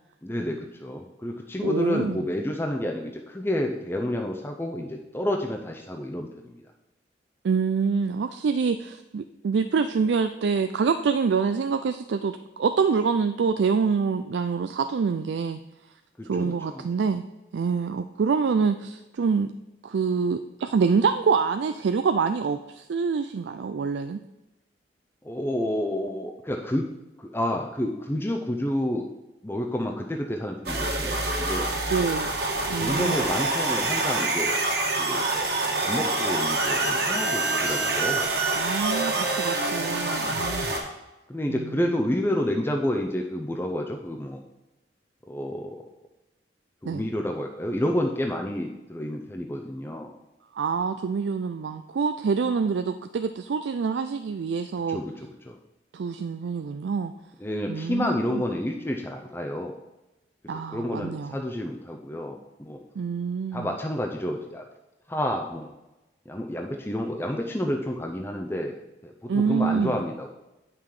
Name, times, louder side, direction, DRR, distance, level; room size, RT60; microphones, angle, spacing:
voice 1, 0.2-6.6 16.2-16.9 25.2-26.9 27.2-29.1 29.4-31.7 32.8-34.6 35.0-35.4 35.8-38.3 41.3-44.4 45.3-45.8 46.8-50.1 54.9-55.5 57.4-59.8 60.7-62.8 63.5-64.7 65.1-65.7 66.3-68.8 69.0-70.3, left 1 dB, 15° left, 2 dB, 0.6 m, -29 dB
voice 2, 1.6-2.2 7.4-15.6 16.2-17.2 17.5-19.5 19.8-24.2 31.9-32.3 32.7-33.3 38.5-40.7 41.5-41.9 46.8-47.1 50.5-55.0 55.9-57.1 57.7-58.4 60.5-61.4 63.0-63.7 69.3-70.0, right 5 dB, 80° right, 9 dB, 0.4 m, -26 dB
sound 1, 30.7-40.8, right 2 dB, 60° right, 1.8 m, -26 dB
8.7 x 5.8 x 4.8 m, 0.98 s
head